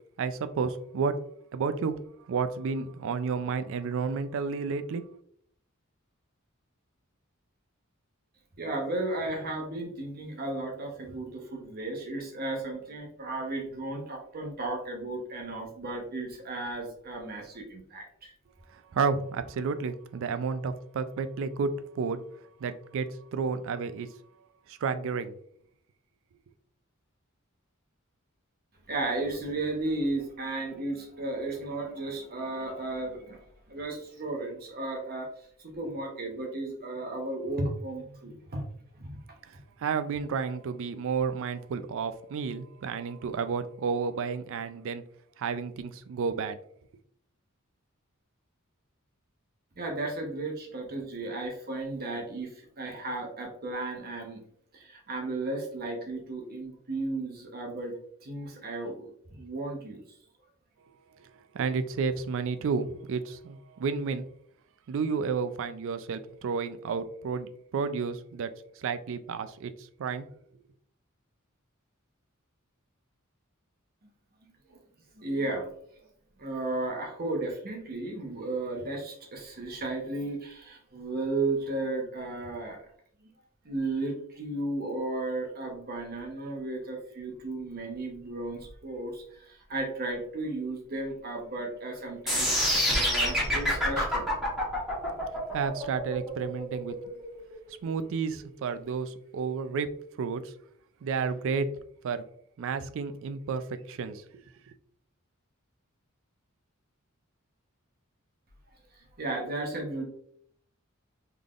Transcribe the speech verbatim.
I suppose. What about you? What's been on your mind environmentally lately? Yeah, well, I have been thinking a lot of about the food waste. It's uh, something uh, we don't often talk about enough, but it has a massive impact. Oh, absolutely. The amount of perfectly good food that gets thrown away is staggering. Yeah, it's really is, and it's uh, it's not just uh, uh, restaurants or a supermarket, but it's uh, our own home too. I have been trying to be more mindful of meal planning to avoid overbuying and then having things go bad. Yeah, that's a great strategy. I find that if I have a plan, I'm I'm less likely to impose about things I won't use. And it saves money too. It's win-win. Do you ever find yourself throwing out prod- produce that's slightly past its prime? Yeah. Uh, oh, definitely. Uh, that's slightly wilted uh, lettuce or a banana with a few too many brown spots. I try to use them, uh, but uh, sometimes uh, it's a struggle. I have started experimenting with smoothies for those over-ripe fruits. They are great for masking imperfections. Yeah, that's a good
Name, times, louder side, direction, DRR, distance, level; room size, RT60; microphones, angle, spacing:
voice 1, 0.2-1.2 1.5-2.0 2.3-5.0 18.7-22.2 22.6-24.1 24.7-25.3 39.8-45.0 45.4-46.6 61.2-61.3 61.5-64.3 64.9-68.5 68.8-70.3 95.0-95.1 95.5-97.0 97.8-99.9 100.2-100.4 101.0-101.7 102.0-102.3 102.6-104.4, right 5 dB, 65° right, 11 dB, 0.4 m, -31 dB
voice 2, 8.6-18.3 28.9-33.4 33.7-35.3 35.6-38.6 39.0-39.2 49.8-54.4 54.7-60.0 74.7-74.8 75.2-75.7 76.4-82.8 83.2-83.3 83.6-94.3 109.2-110.0, right 2 dB, 45° right, 2 dB, 0.9 m, -34 dB
sound 1, 92.3-98.3, equal, ahead, 1.4 m, -27 dB
3.8 x 3.4 x 2.4 m, 0.64 s
head